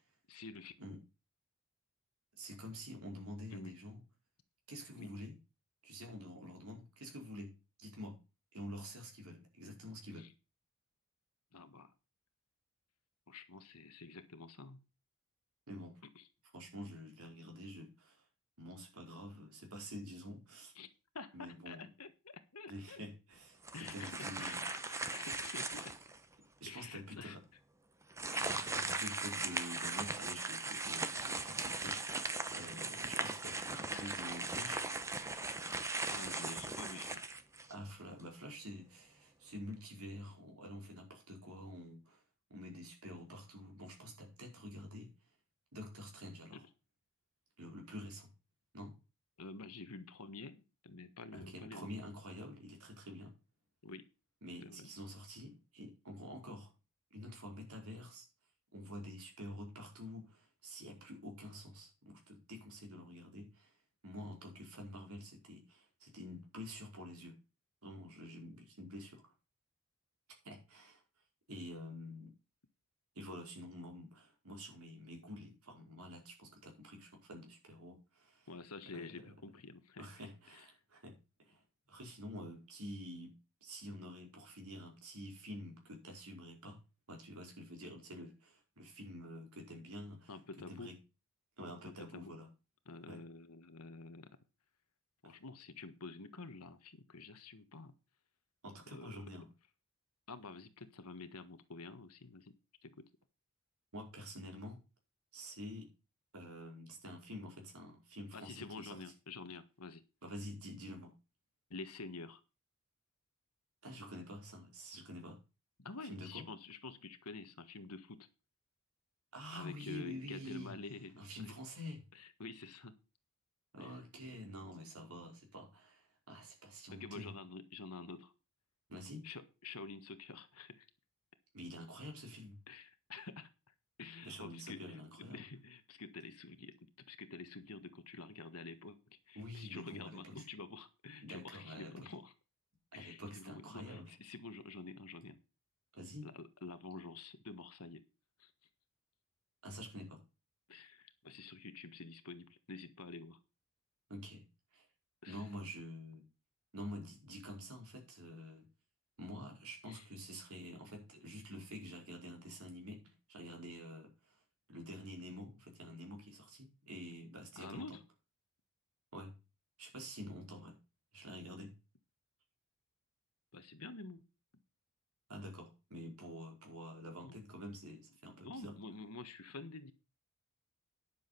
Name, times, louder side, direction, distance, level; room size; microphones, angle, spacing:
voice 1, 0.3-0.7 3.5-3.7 4.9-5.1 10.2-10.3 11.5-11.9 13.3-14.9 16.1-16.3 20.7-20.9 21.1-23.0 23.7-26.0 26.7-27.4 28.3-28.7 33.9-34.3 35.4-35.7 36.1-37.3 46.5-46.6 49.4-51.9 53.8-54.1 54.6-54.9 78.5-80.1 80.5-80.6 90.3-90.9 92.1-92.3 92.8-94.4 95.2-97.9 98.9-99.3 100.3-102.5 102.8-103.1 108.3-110.0 111.7-112.4 115.8-118.3 119.5-121.5 122.1-123.0 123.8-123.9 126.9-128.3 129.2-130.9 132.7-133.5 134.0-142.3 142.9-145.4 146.2-148.0 148.4-148.5 150.7-153.4 155.2-155.4 159.9-160.0 167.5-168.0 173.5-174.2 177.2-177.4 178.4-179.9, left 3 dB, 85° left, 1.5 m, -49 dB
voice 2, 2.4-4.0 4.7-5.3 5.8-8.2 8.5-10.3 15.7-16.0 16.5-18.2 18.6-20.7 21.3-21.9 22.7-23.6 23.9-24.6 26.6-27.4 28.4-34.8 37.7-42.2 42.5-45.1 45.7-46.6 47.6-48.3 48.7-48.9 51.3-53.3 54.4-56.7 57.1-58.3 58.7-63.7 64.0-67.4 67.8-69.2 70.4-71.0 71.5-72.3 73.1-78.5 78.9-79.1 80.0-83.3 83.6-86.8 87.1-90.4 90.7-90.9 91.6-92.5 93.1-93.2 95.2-95.4 98.6-99.5 103.9-104.8 105.3-105.9 106.3-109.0 110.2-111.1 113.8-115.4 116.1-116.5 119.3-120.8 121.2-122.0 123.7-127.3 128.9-129.2 131.5-132.6 134.2-135.4 139.3-140.4 141.2-141.9 142.9-144.1 145.9-146.3 149.6-150.2 154.1-154.4 154.7-154.8 155.3-156.2 156.7-158.7 159.2-164.4 164.7-168.0 169.1-169.4 169.8-170.8 171.1-171.7 175.3-178.7, equal, 75° right, 5.0 m, -48 dB
sound 1, 23.6-26.2 26.7-26.8 28.1-37.9, right 3 dB, 15° right, 0.9 m, -39 dB
10.5 x 7.4 x 5.8 m
head